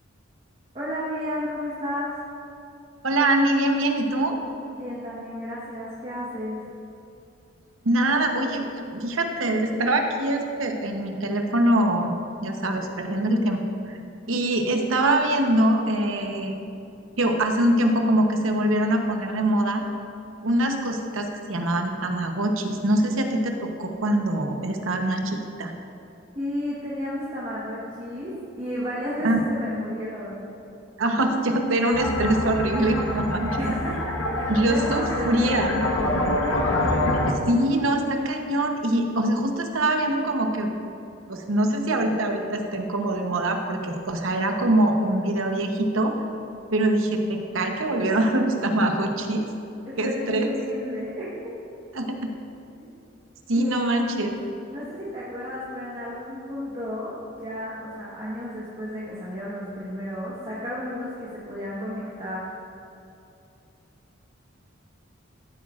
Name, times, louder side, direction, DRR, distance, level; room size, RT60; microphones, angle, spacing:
voice 1, 0.7-2.2 4.7-6.6 26.3-30.5 33.6-34.1 34.6-36.4 49.8-51.5 52.8-52.9 53.5-53.8 54.7-57.1 57.4-62.5, left 1 dB, 30° right, -8 dB, 1.2 m, -32 dB
voice 2, 3.0-4.4 7.8-12.1 12.4-14.0 14.3-16.7 17.2-19.9 20.4-25.7 29.2-29.4 31.0-33.7 34.5-35.8 37.5-40.7 41.3-46.1 46.7-49.5 50.0-50.5 51.9-52.2 53.5-54.3, right 1 dB, 85° right, 4 dB, 0.9 m, -23 dB
sound 1, 31.9-37.3, left 1 dB, 65° left, 1.0 m, -26 dB
14.5 x 8.4 x 2.5 m, 2.8 s
head